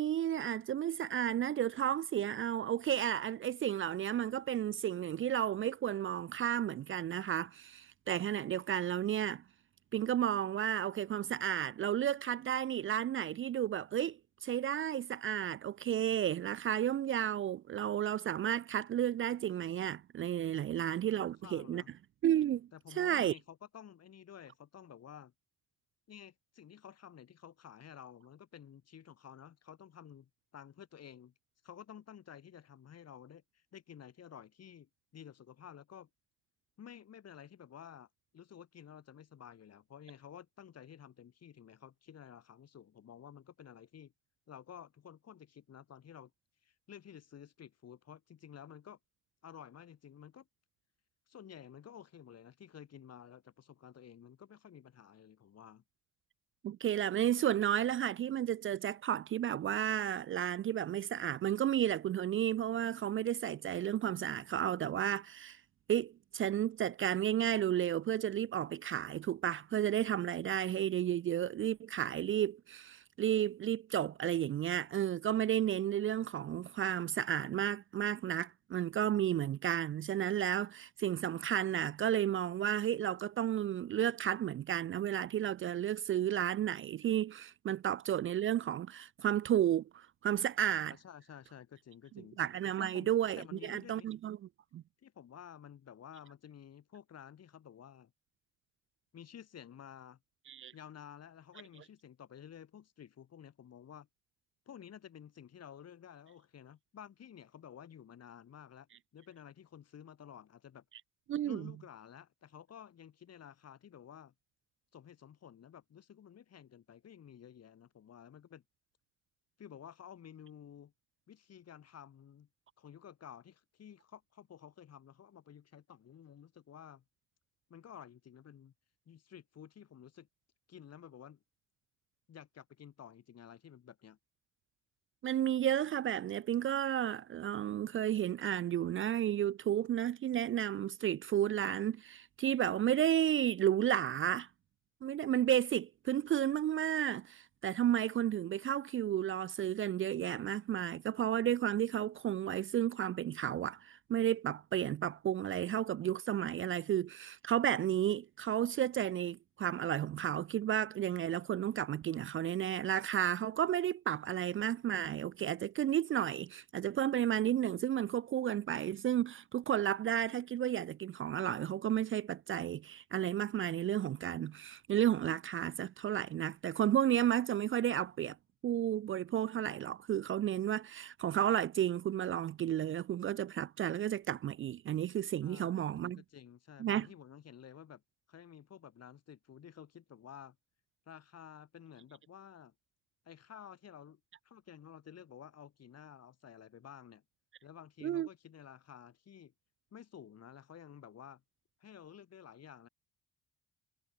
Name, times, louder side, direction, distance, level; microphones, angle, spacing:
voice 1, 0.0-9.4 9.9-21.8 22.2-22.7 23.0-23.3 56.6-65.6 65.9-90.9 92.4-94.4 94.7-94.8 100.5-100.7 111.3-111.7 135.2-144.5 145.0-178.4 178.6-186.2 186.8-187.1 198.0-198.3, right 11 dB, 45° right, 0.4 m, -32 dB
voice 2, 20.7-21.9 22.7-25.3 26.1-31.3 31.6-36.1 36.8-38.1 38.3-44.1 44.5-46.3 46.6-49.0 49.4-50.5 51.3-55.8 90.9-92.4 92.8-93.1 93.4-94.1 95.0-98.1 99.1-100.2 100.7-104.1 104.7-110.8 111.4-114.3 114.9-118.6 119.6-120.9 121.3-122.5 122.8-127.0 127.7-128.7 129.1-130.3 130.7-131.4 132.3-134.2 185.4-188.0 188.3-190.6 191.1-192.7 193.2-194.2 194.4-197.2 197.6-199.5 199.9-201.4 201.8-202.9, left 9 dB, 55° left, 2.9 m, -53 dB
cardioid pair, 90°, 30 cm